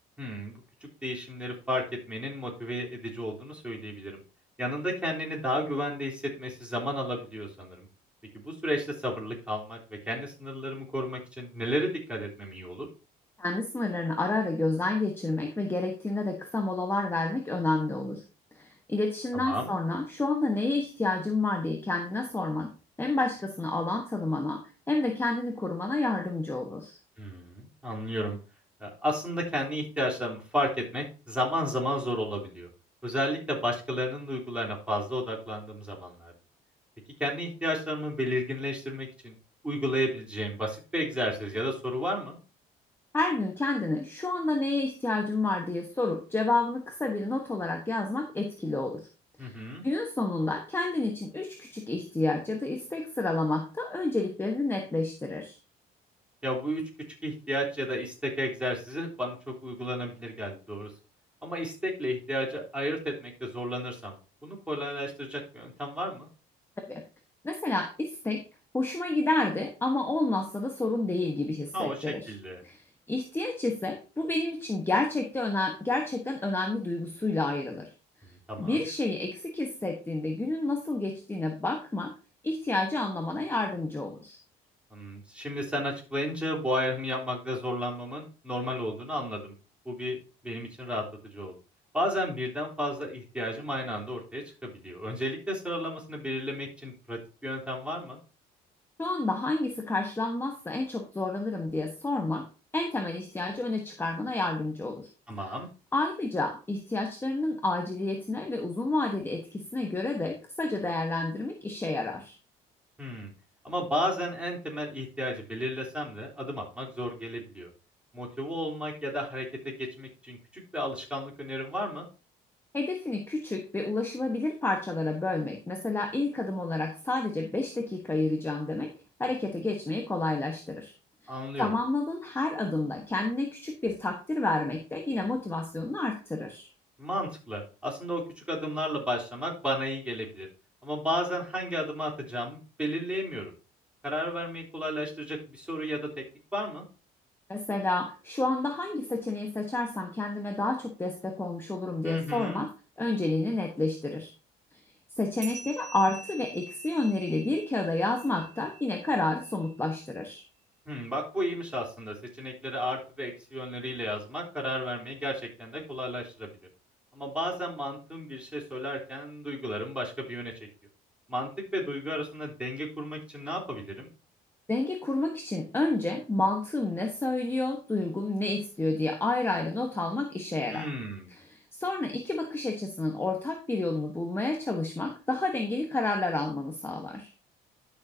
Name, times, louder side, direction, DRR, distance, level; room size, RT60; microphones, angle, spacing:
voice 1, 0.2-0.5 1.0-4.2 4.6-7.9 8.4-12.9 19.3-19.7 27.2-28.4 28.8-32.7 33.0-36.3 37.2-39.3 39.6-42.4 49.4-49.8 56.4-56.8 57.2-60.9 61.4-64.2 64.4-66.3 71.7-72.6 78.5-78.9 84.9-89.5 89.9-90.2 90.4-91.0 91.3-91.6 91.9-98.2 105.3-105.7 113.0-113.3 113.6-117.7 118.1-122.1 131.3-131.7 137.0-140.5 140.8-143.5 144.0-146.2 146.5-146.8 152.0-152.6 160.9-166.5 167.1-170.5 171.3-174.1 180.7-181.3, equal, 5° right, -3 dB, 3.7 m, -33 dB
voice 2, 13.4-18.2 18.5-27.0 43.1-49.1 49.4-49.5 49.8-55.5 66.9-67.0 67.4-68.4 68.7-72.3 72.6-77.9 78.6-82.1 82.4-84.4 99.0-102.5 102.7-105.1 105.9-112.3 122.7-128.9 129.2-130.9 131.2-136.7 147.5-152.7 153.0-154.3 155.2-160.4 174.7-180.9 181.3-187.3, left 2 dB, 15° left, 3 dB, 1.3 m, -30 dB
sound 1, 155.4-160.3, right 4 dB, 45° right, 1.9 m, -46 dB
12.0 x 6.7 x 2.8 m, 0.33 s
cardioid pair, 110°, 17 cm